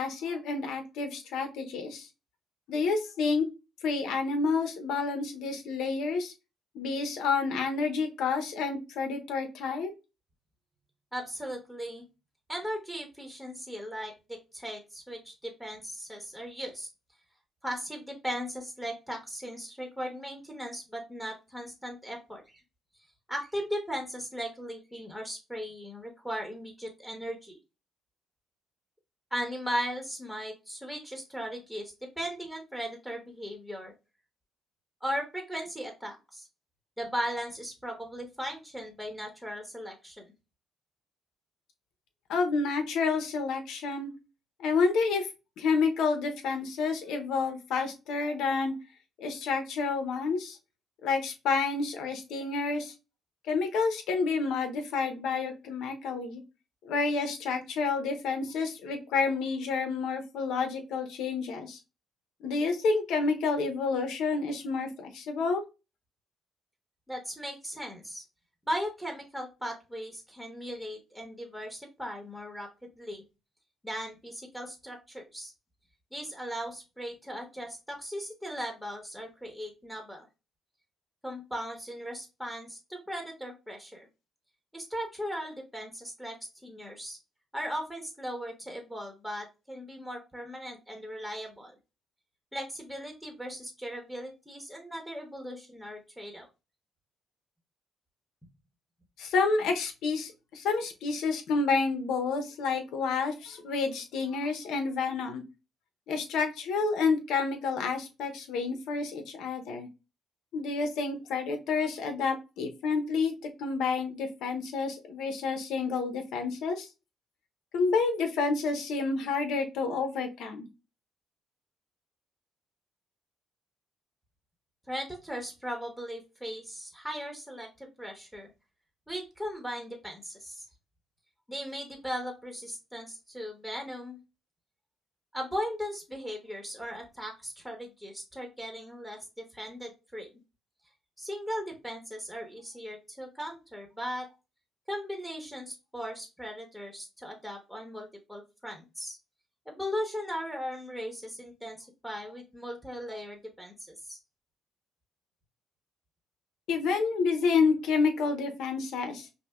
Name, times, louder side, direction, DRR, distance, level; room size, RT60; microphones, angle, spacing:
voice 1, 0.0-2.1 2.7-3.5 3.8-6.3 6.7-9.9 42.3-44.1 44.6-45.3 45.6-48.7 49.2-50.6 51.0-52.9 53.5-56.4 56.8-61.8 62.4-65.6 99.2-105.4 106.1-109.9 110.5-116.9 117.7-120.7 156.7-159.3, left 4 dB, 85° left, 5 dB, 0.7 m, -29 dB
voice 2, 11.1-12.0 12.5-16.9 17.6-22.6 23.3-27.6 29.3-33.9 35.0-36.5 37.0-40.3 67.1-68.2 68.7-73.2 73.8-75.5 76.1-80.3 81.2-84.1 84.7-86.4 86.6-87.2 87.5-91.8 92.5-96.5 124.9-128.5 129.1-130.6 131.5-134.2 135.3-140.4 141.2-144.3 144.9-149.2 149.7-154.2, equal, ahead, 2 dB, 1.0 m, -38 dB
5.2 x 2.1 x 2.3 m, 0.27 s
cardioid pair, 90°, 0 cm